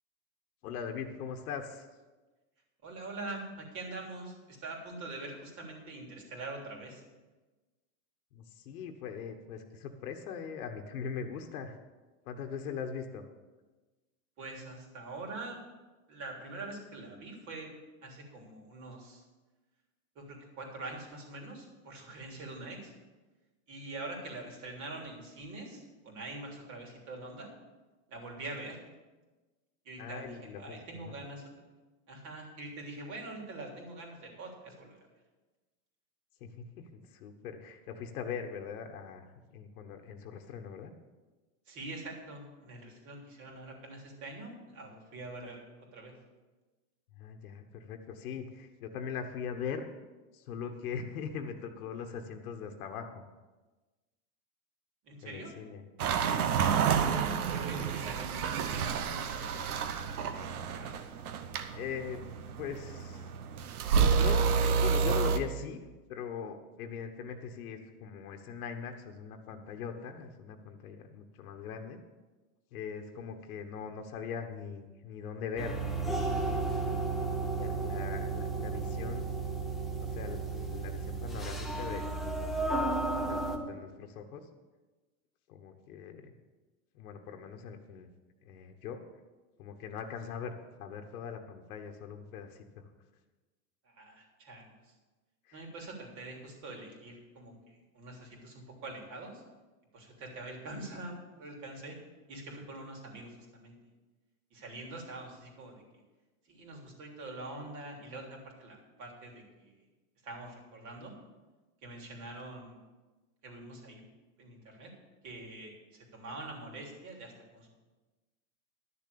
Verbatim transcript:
Hola David, ¿cómo estás? Hola, hola, aquí andamos. Estaba a punto de ver justamente Interestelar otra vez. Sí, pues, eh, pues qué sorpresa, eh. A mí también me gusta. ¿Cuántas veces la has visto? Pues hasta ahora, la primera vez que la vi fue hace como unos, yo creo que cuatro años más o menos, por sugerencia de una ex. Y ahora que la reestrenaron en cines, con IMAX otra vez y toda la onda, la volví a ver. Y ahorita Ah, y, y dije, la ay, fuiste, tengo ¿no? ganas otra vez. Ajá, y ahorita dije, bueno, ahorita la tengo ganas de otra vez volver a ver. Sí, súper. La fuiste a ver, ¿verdad? Ah, en, cuando, en su reestreno, ¿verdad? Sí, exacto. En el reestreno que hicieron ahora apenas este año, la fui a ver otra vez. Ah, ya, perfecto. Sí, yo también la fui a ver, solo que me tocó los asientos de hasta abajo ¿En en el serio? cine. ¿Por qué escogiste algo así tan especial? Eh, pues yo, bueno, yo no lo vi así, pero evidentemente sí es como es en IMAX, es una pantallota, es una pantalla mucho más grande. Eh, es como que no, no sabía ni, ni dónde ver el- la, la, la visión, o sea, el- la visión panorámica de, de, nues- de nuestros ojos, como que, bueno, por lo menos en- en- eh, yo, como que no alcanzaba a ver, a ver toda la pantalla, solo un pedacito. Ah, changos. No, y por eso traté de justo elegir como que unos asientos un poco alejados. Y por suerte te alcanza, alcancé. Y es que fui con unos amigos justamente. Y saliendo estábamos así como de que sí, nos gustó y toda la onda. Y luego aparte la parte de que estábamos recordando que mencionaron que vimos ahí en internet que se tomaban la molestia de hasta con su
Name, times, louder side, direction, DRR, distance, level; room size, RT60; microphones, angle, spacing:
voice 1, 0.6-1.9 8.3-11.8 12.2-13.3 30.0-30.8 31.0-31.1 36.4-40.9 47.1-49.9 50.3-53.2 55.2-55.8 56.2-56.5 61.7-62.2 62.6-63.3 64.1-65.8 66.1-72.0 72.7-76.6 76.9-77.0 77.4-79.3 80.0-82.9 83.2-84.5 85.5-86.3 86.9-88.1 88.4-89.0 89.6-92.8 95.5-95.6, left 7 dB, 75° left, 5 dB, 1.3 m, -41 dB
voice 2, 2.8-7.0 14.4-15.6 16.1-17.7 18.0-19.2 20.1-22.9 23.7-27.5 28.1-28.8 29.8-31.4 32.1-35.0 41.7-45.6 45.9-46.1 55.0-55.5 57.5-60.9 93.8-94.9 95.5-99.4 99.9-102.0 102.3-103.7 104.5-105.8 106.4-109.7 110.2-111.1 111.8-112.8 113.4-114.0 114.4-114.9 115.2-117.7, right 2 dB, 40° right, 1 dB, 3.3 m, -44 dB
sound 1, 56.0-65.4, right 6 dB, 90° right, 1.0 m, -29 dB
sound 2, 75.6-83.6, right 3 dB, ahead, 0.9 m, -33 dB
11.5 x 7.0 x 6.9 m, 1.2 s
supercardioid pair, 130°, 43 cm